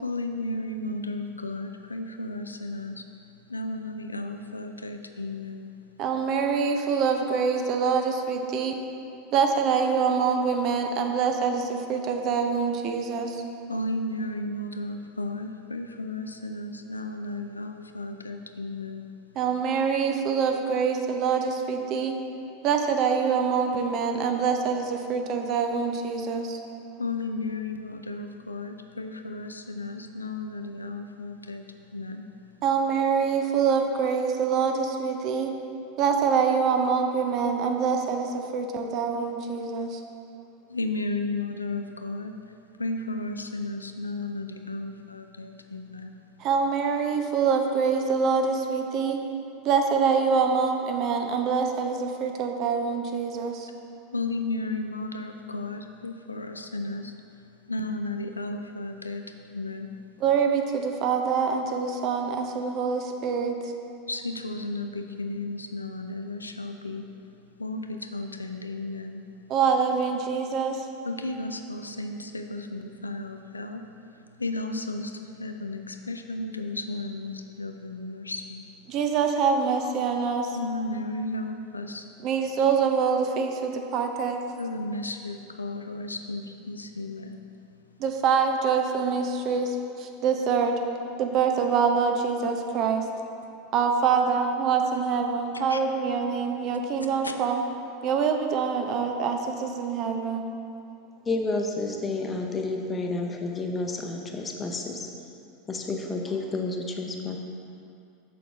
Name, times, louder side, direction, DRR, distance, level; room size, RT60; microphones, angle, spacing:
voice 1, 0.0-3.0 3.5-5.7 13.7-19.0 27.0-31.6 31.9-32.3 40.7-42.3 42.8-46.1 54.1-57.1 57.7-59.2 59.5-59.9 64.1-67.0 67.6-69.2 71.0-73.8 74.4-78.6 80.5-82.1 84.6-87.4 95.7-95.8 97.2-97.3, left 2 dB, 85° left, 6 dB, 0.3 m, -34 dB
voice 2, 6.0-8.8 9.3-13.4 19.4-22.2 22.6-26.6 32.6-35.5 36.0-40.0 46.4-49.2 49.6-53.7 60.2-63.7 69.5-70.9 78.9-80.5 82.2-84.4 88.0-90.8 91.2-93.0 93.7-97.6 98.0-100.4, right 6 dB, 45° right, 5 dB, 0.6 m, -25 dB
voice 3, 101.3-105.0 105.7-107.4, left 3 dB, 20° left, 2 dB, 0.8 m, -30 dB
6.9 x 6.3 x 3.5 m, 2.6 s
figure-of-eight pair, 85°, 0 cm